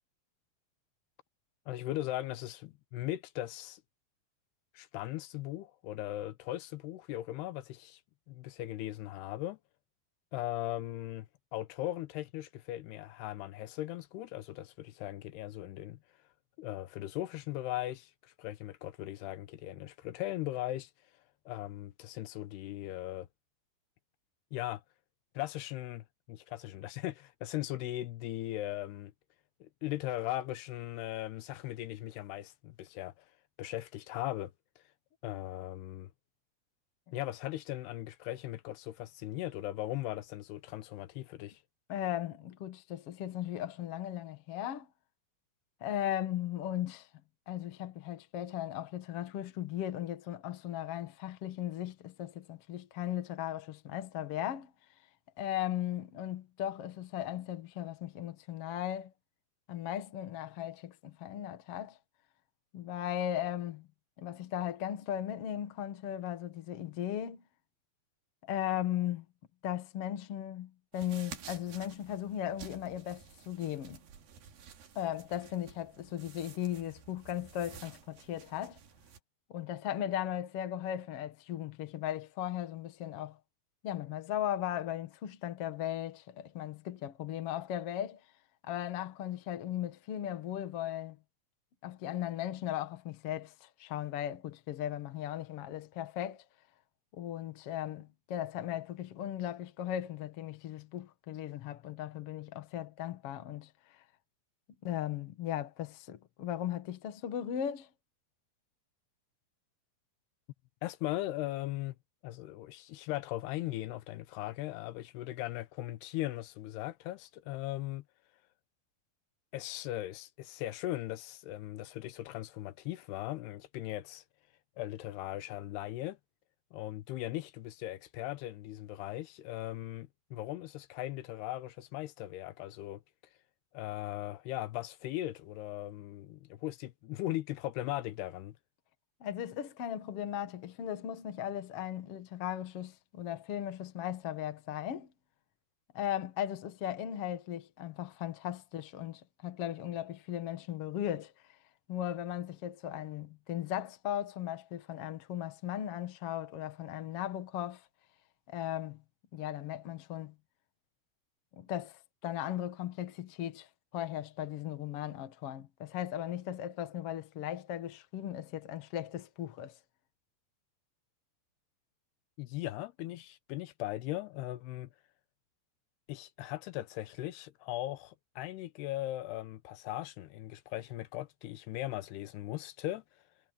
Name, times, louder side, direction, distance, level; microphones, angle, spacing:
voice 1, 1.7-3.8 4.7-8.0 8.3-9.6 10.3-11.3 11.5-16.0 16.6-20.9 21.5-23.3 24.5-24.8 25.4-29.1 29.6-33.1 33.6-34.5 35.2-36.1 37.1-41.6 110.8-111.9 112.2-118.0 119.5-124.2 124.8-126.2 126.7-133.0 133.7-138.6 172.4-174.9 176.1-183.0, left 15 dB, 80° left, 2.9 m, -38 dB
voice 2, 41.9-44.9 45.8-47.1 47.5-54.7 55.4-59.1 59.7-62.0 62.7-63.9 64.2-67.4 68.4-69.2 69.6-74.0 74.9-78.8 79.5-83.4 83.8-88.2 88.6-91.2 91.8-96.4 97.1-104.0 104.8-107.9 139.2-145.1 145.9-151.3 151.9-157.9 158.5-159.0 159.3-160.3 161.6-169.8, left 11 dB, 55° left, 1.7 m, -37 dB
sound 1, 70.9-79.2, right 7 dB, 65° right, 4.1 m, -52 dB
omnidirectional pair, 4.7 m